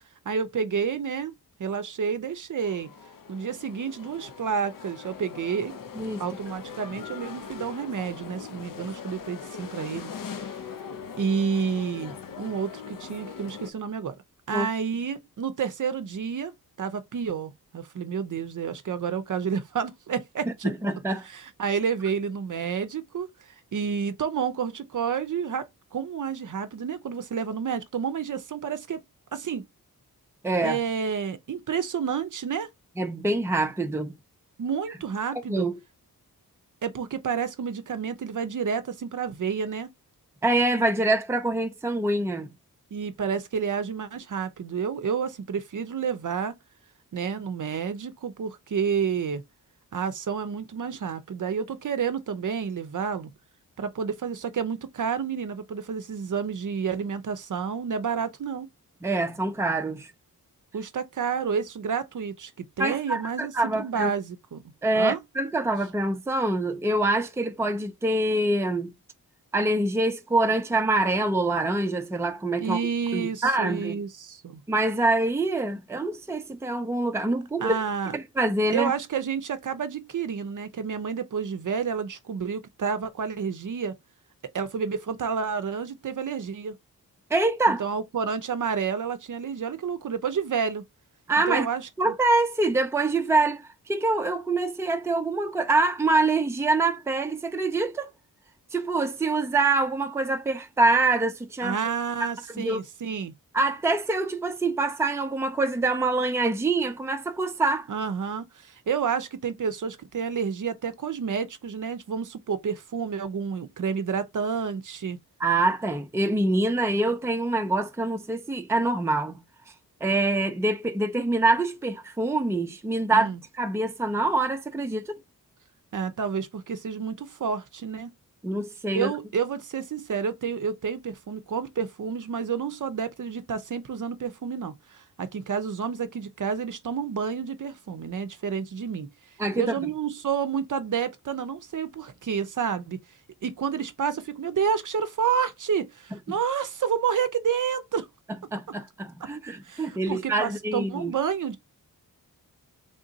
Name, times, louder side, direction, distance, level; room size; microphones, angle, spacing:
voice 1, 0.3-1.3 1.6-2.9 3.3-5.8 6.2-10.6 11.2-14.2 14.5-16.5 16.8-20.7 21.3-29.0 29.3-29.6 30.6-32.7 34.6-35.7 36.8-39.9 42.9-46.5 47.1-49.4 49.9-53.3 53.8-58.7 60.7-64.6 65.0-65.2 72.6-74.6 77.6-78.1 78.7-83.9 84.5-86.7 87.8-90.8 91.5-92.1 101.6-103.3 107.9-115.2 123.1-123.4 125.9-128.1 128.9-139.1 139.6-143.0 143.4-148.1 149.2-149.3 149.6-151.6, right 6 dB, 55° right, 0.6 m, -30 dB
sound 1, 2.6-13.7, left 6 dB, 60° left, 0.6 m, -41 dB
voice 2, 5.9-6.3 14.5-14.7 20.6-21.3 30.4-30.8 33.0-34.1 35.5-35.8 40.4-42.5 59.0-60.1 62.8-64.1 64.8-68.9 69.5-72.8 73.1-74.0 74.7-77.8 78.1-78.9 87.3-87.8 91.3-91.7 92.0-98.1 98.7-101.8 102.5-102.8 103.5-107.9 115.4-119.4 120.0-125.2 128.4-129.1 139.4-139.8 148.5-151.1, right 2 dB, 5° right, 0.5 m, -25 dB
3.6 x 2.6 x 3.8 m
wide cardioid pair, 100°, 38 cm